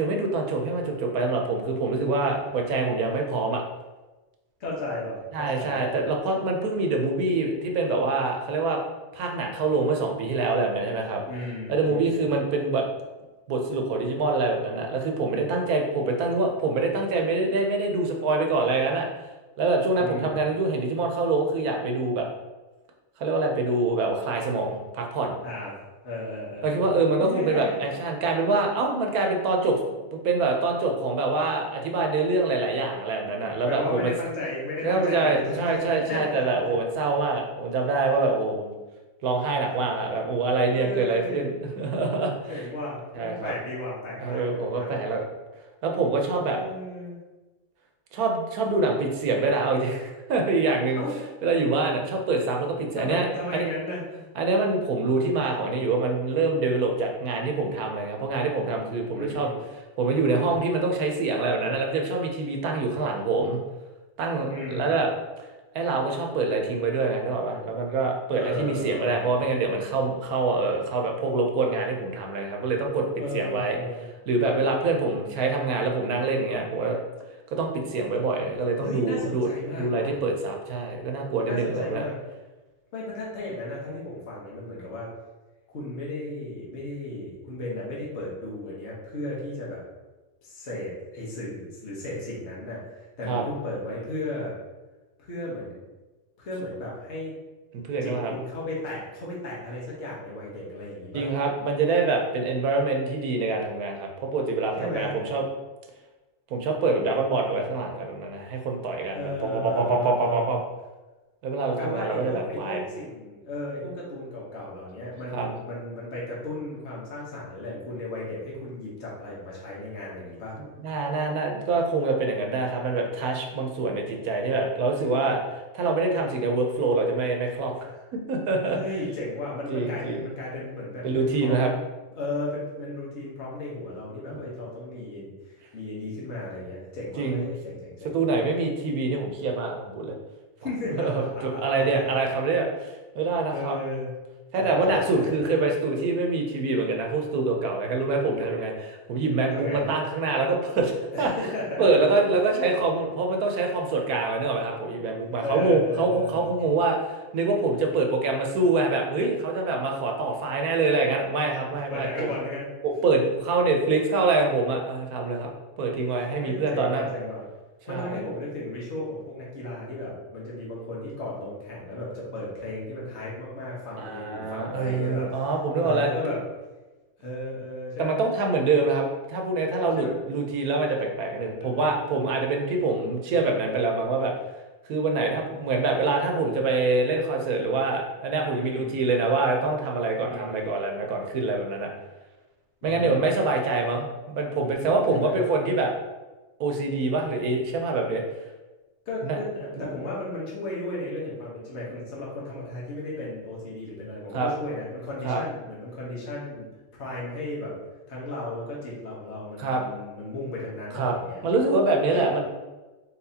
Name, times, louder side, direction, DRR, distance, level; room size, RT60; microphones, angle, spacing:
voice 1, 0.0-3.6 5.3-8.8 9.1-11.2 11.7-12.8 13.5-19.1 19.6-22.3 23.2-25.4 26.6-29.8 30.1-34.1 34.8-38.7 39.2-42.5 43.2-43.5 44.2-45.2 45.8-46.6 48.1-51.0 51.4-53.3 53.5-53.6 54.4-59.5 60.0-63.6 64.2-65.1 65.7-73.1 73.3-73.8 74.3-77.0 77.5-82.0 93.3-93.4 97.8-98.3 101.1-105.4 106.5-110.6 111.4-112.8 115.3-115.5 120.6-125.4 125.7-127.7 128.3-128.8 129.7-130.2 131.0-131.7 134.3-134.4 137.2-137.4 138.0-140.2 141.0-141.1 141.4-143.8 144.5-150.9 151.2-151.5 151.8-162.3 162.8-165.5 165.8-167.1 167.8-168.2 174.0-176.1 178.0-184.3 184.9-191.9 192.8-195.9 196.6-198.2 199.2-199.4 199.7-199.9 204.3-204.5 205.2-205.4 209.6-209.8 210.9-211.1 211.4-212.5, right 3 dB, 80° right, 2 dB, 1.2 m, -25 dB
voice 2, 4.6-5.8 11.3-12.1 20.0-20.4 25.4-25.7 26.0-26.8 27.2-28.0 33.6-36.8 40.7-41.5 42.5-44.9 46.3-47.2 51.0-51.1 53.0-54.2 59.1-59.6 64.5-64.9 68.4-69.3 73.2-74.0 78.8-80.1 81.5-82.1 82.9-85.1 85.7-89.8 90.4-94.6 95.2-95.8 96.4-97.3 98.0-101.3 104.8-105.2 109.1-110.5 111.8-120.6 128.7-131.8 132.1-135.3 135.7-138.1 140.6-142.0 143.5-144.1 144.6-145.4 149.5-149.9 151.1-151.9 155.4-156.5 161.9-162.7 166.4-167.4 167.9-175.4 175.8-176.4 177.2-178.2 179.9-180.1 181.3-181.9 188.5-189.0 190.2-190.7 192.8-193.3 195.1-195.4 199.1-206.7 207.0-207.7 208.1-211.4 212.1-212.2, left 1 dB, 50° left, -5 dB, 1.3 m, -34 dB
4.2 x 4.1 x 2.8 m, 1.2 s
omnidirectional pair, 1.6 m